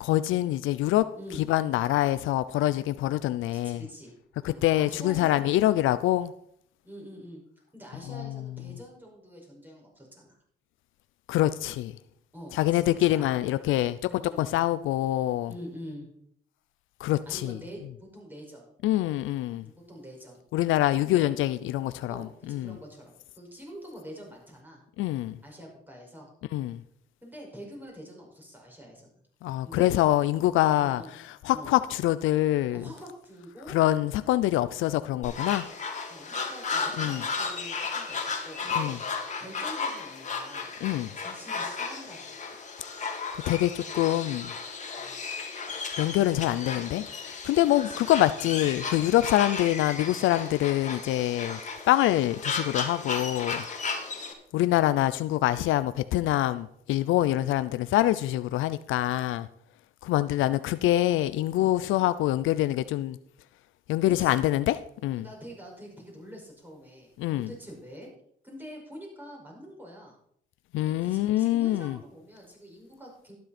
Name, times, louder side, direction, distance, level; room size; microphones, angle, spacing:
voice 1, 0.0-1.1 1.5-3.8 4.4-6.3 8.1-8.4 11.3-11.9 12.5-15.5 17.0-17.6 18.8-19.7 20.5-22.8 25.0-25.4 26.5-26.8 29.4-32.8 33.7-35.7 37.0-37.2 38.7-39.0 40.8-41.1 43.5-44.5 45.7-51.6 51.9-53.7 54.5-59.5 60.0-63.2 63.9-65.2 67.2-67.5 70.7-72.0, left 14 dB, 85° left, 0.5 m, -25 dB
voice 2, 3.5-4.1 4.4-5.8 6.8-7.4 7.7-10.4 12.3-13.3 14.0-14.6 15.5-16.1 17.3-18.7 19.6-20.4 21.0-21.3 22.1-24.8 25.4-26.3 27.2-29.1 29.7-30.0 30.8-31.1 31.5-31.7 32.7-33.8 36.1-39.0 39.4-40.7 41.1-42.3 45.0-45.2 47.9-48.1 61.8-62.1 64.2-64.4 65.2-68.1 68.4-70.2 70.9-73.3, equal, 10° right, 5.4 m, -45 dB
sound 1, 35.2-54.3, left 4 dB, 35° left, 2.3 m, -34 dB
12.0 x 10.5 x 4.3 m
cardioid pair, 90°, 20 cm